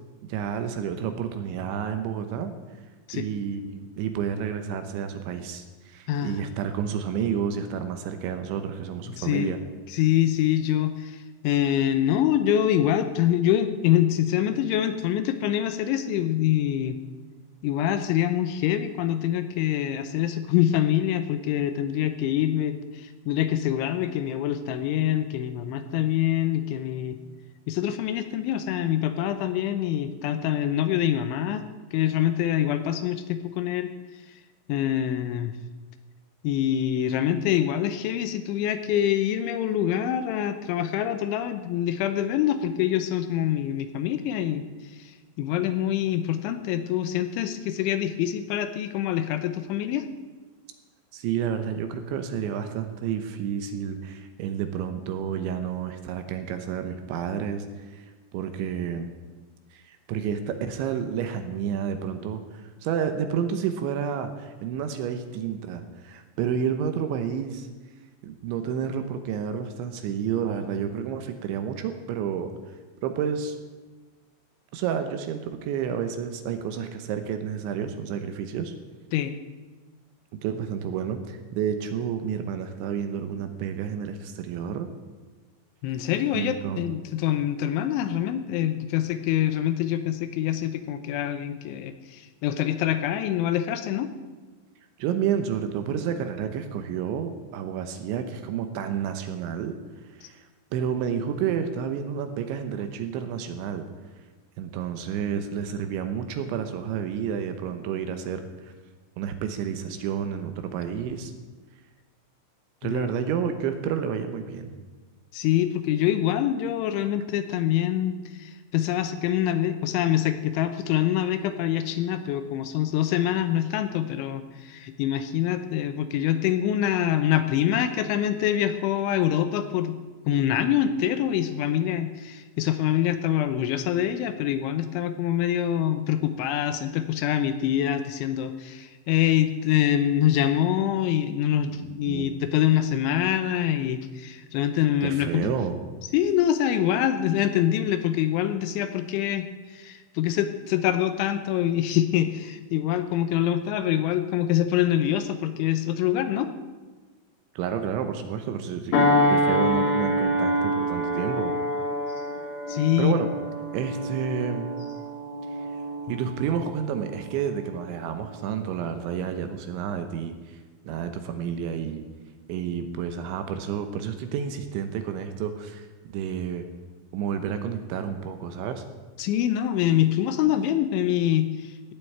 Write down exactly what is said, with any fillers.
ya le salió otra oportunidad en Bogotá Sí. y, y puede regresarse a su país y Ah, estar con sus amigos y estar más cerca de nosotros, que somos su familia. sí, sí, sí, yo, eh, no, yo igual, plane- yo, even- sinceramente, yo eventualmente planeaba hacer eso y, y igual sería muy heavy cuando tenga que hacer eso con mi familia porque tendría que irme, tendría que asegurarme que mi abuelo está bien, que mi mamá está bien y que mi, mis otras familias estén bien, o sea, mi papá también y hasta el novio de mi mamá, que realmente igual paso mucho tiempo con él. eh, y realmente igual es heavy si tuviera que irme a un lugar a trabajar a otro lado y dejar de verlos porque ellos son como mi, mi familia y igual es muy importante. ¿Tú sientes que sería difícil para ti como alejarte de tu familia? Sí, la verdad, yo creo que sería bastante difícil el de pronto ya no estar acá en casa de mis padres, porque, porque esta, esa lejanía de pronto, o sea, de, de pronto si fuera en una ciudad distinta, pero irme a otro país, no tener la oportunidad de verlos tan seguido, la verdad, yo creo que me afectaría mucho, pero, pero pues, o sea, yo siento que a veces hay cosas que hacer que es necesario, son sacrificios. Sí. Entonces, bastante bueno. De hecho, mi hermana estaba viendo algunas becas en el exterior ¿En serio? y ¿Ella, no. eh, tu, tu hermana, realmente? Eh, pensé que, realmente yo pensé que ella siempre como que era alguien que le gustaría estar acá y no alejarse, ¿no? Yo también, sobre todo por esa carrera que escogió, abogacía, que es como tan nacional, pero me dijo que estaba viendo unas becas en Derecho Internacional. Entonces, le servía mucho para su hoja de vida y de pronto ir a hacer una especialización en otro país. Entonces, la verdad, yo, yo espero le vaya muy bien. Sí, porque yo igual, yo realmente también pensaba sacarme una beca, o sea, me sa- estaba postulando una beca para ir a China, pero como son dos semanas no es tanto, pero imagínate, porque yo tengo una, una prima que realmente viajó a Europa por como un año entero y su familia, y su familia estaba orgullosa de ella, pero igual estaba como medio preocupada, siempre escuchaba a mi tía diciendo, hey, te- nos llamó y, no nos, y después de una semana y... Realmente Qué me, me preocupa. feo. Sí, no, o sea, igual, es entendible, porque igual decía por qué, por qué se, se tardó tanto y igual como que no le gustaba, pero igual como que se pone nervioso porque es otro lugar, ¿no? Claro, claro, por supuesto, pero sí, sí, qué feo no tener contacto por tanto tiempo. Pero Sí, bueno, este... ¿Y tus primos? Cuéntame, es que desde que nos dejamos tanto, la verdad ya, ya no sé nada de ti, nada de tu familia y, y pues, ajá, por eso, por eso estoy tan insistente con esto de como volver a conectar un poco, ¿sabes? sí, no, mi- mis primos andan bien. eh, Mi,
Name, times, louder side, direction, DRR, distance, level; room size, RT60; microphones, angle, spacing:
voice 1, 0.3-2.5 3.1-9.6 51.1-58.1 58.3-59.1 59.7-67.7 68.2-72.5 73.0-73.5 74.7-78.7 80.4-84.9 86.3-86.8 95.0-99.7 100.2-100.4 100.7-103.9 104.6-108.5 109.2-111.3 112.8-114.7 141.7-142.3 145.0-145.8 157.6-159.0 159.3-161.5 163.0-163.3 163.7-164.7 166.1-170.6 170.8-172.1 172.5-175.9 176.1-176.6 177.1-178.8, right 8 dB, 75° right, 8 dB, 3.1 m, -30 dB
voice 2, 6.1-6.4 9.2-9.6 9.9-17.0 17.6-27.2 27.7-31.6 31.9-33.9 34.7-35.5 36.4-44.7 45.0-45.1 45.4-50.1 79.1-79.4 85.8-94.1 100.2-100.3 112.8-113.1 115.3-130.0 130.3-145.5 146.1-156.5 162.7-163.2 179.2-181.9, left 11 dB, 80° left, 10 dB, 2.9 m, -25 dB
sound 1, 158.9-167.8 168.2-168.5, equal, 50° left, 2.3 m, -26 dB
16.0 x 7.6 x 9.5 m, 1.3 s
omnidirectional pair, 5.8 m